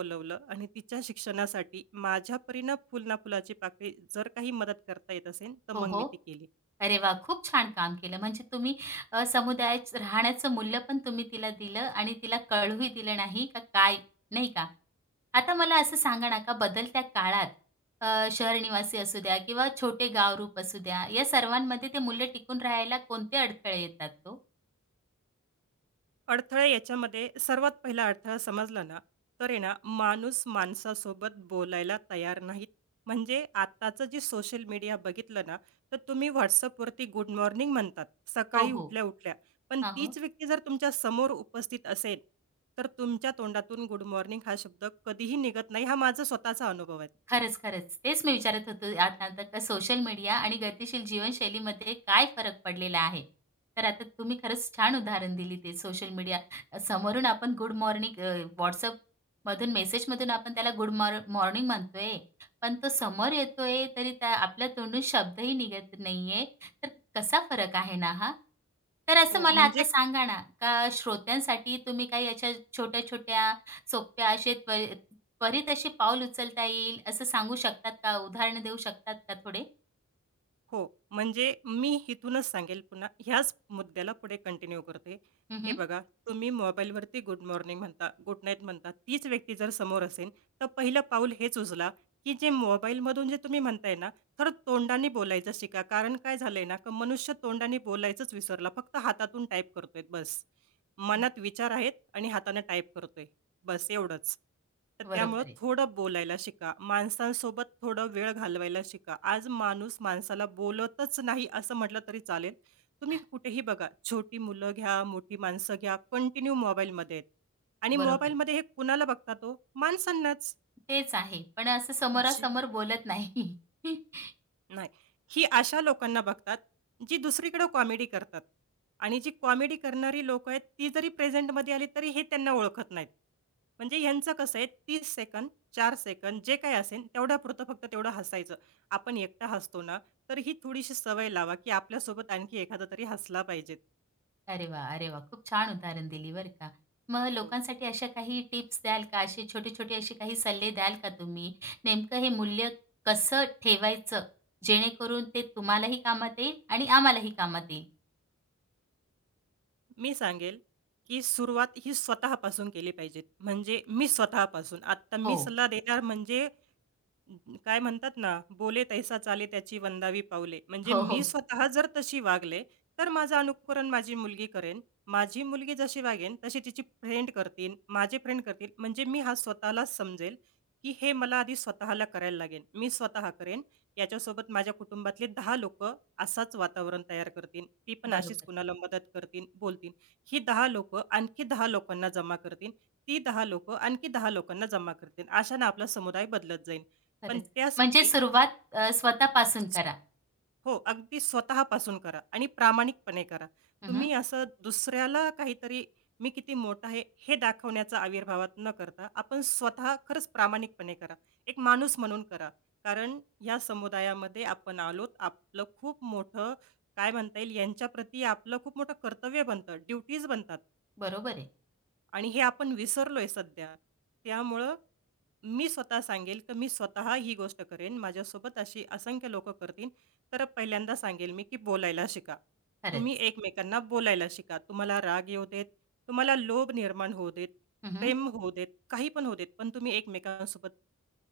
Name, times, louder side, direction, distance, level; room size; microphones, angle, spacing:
voice 1, 0.0-4.8 5.1-6.5 26.3-29.0 29.4-32.7 33.1-35.6 35.9-38.1 38.4-39.4 39.7-42.2 42.8-47.1 69.3-69.8 80.7-85.2 85.7-90.3 90.6-91.9 92.3-94.1 94.4-100.4 101.0-103.3 103.6-104.2 105.1-112.5 113.0-117.2 117.8-120.5 122.1-122.5 124.7-124.9 125.3-126.6 127.0-128.4 129.0-133.1 133.8-138.6 138.9-140.0 140.3-143.8 147.4-147.5 160.0-160.6 161.1-166.5 167.3-172.6 173.0-174.8 175.1-180.4 180.8-183.6 184.0-189.9 190.3-192.7 193.1-196.8 197.3-197.8 200.7-203.5 203.9-205.9 206.2-211.0 211.6-212.5 212.8-216.6 217.0-220.6 222.1-223.8 224.2-224.8 225.4-227.5 227.8-229.9 230.3-232.4 232.9-235.7 236.1-237.5 238.0-240.7, right 9 dB, 70° right, 0.3 m, -32 dB
voice 2, 5.7-6.1 6.8-7.2 7.4-13.5 13.7-14.0 14.3-14.7 15.3-17.5 18.0-24.4 38.5-38.9 39.8-40.1 47.3-53.2 53.8-53.9 54.2-58.9 59.4-62.2 62.6-68.3 69.1-75.0 75.4-79.6 85.5-85.8 105.0-105.3 113.1-113.2 117.9-118.2 120.9-123.5 123.8-124.3 144.5-145.2 145.5-146.7 147.1-152.7 153.1-154.2 154.6-157.9 165.2-165.5 170.8-171.2 188.0-188.3 197.8-200.0 203.8-204.1 221.0-221.4 232.8-233.0 237.8-238.1, right 2 dB, 10° right, 0.8 m, -30 dB
10.5 x 4.2 x 5.9 m
head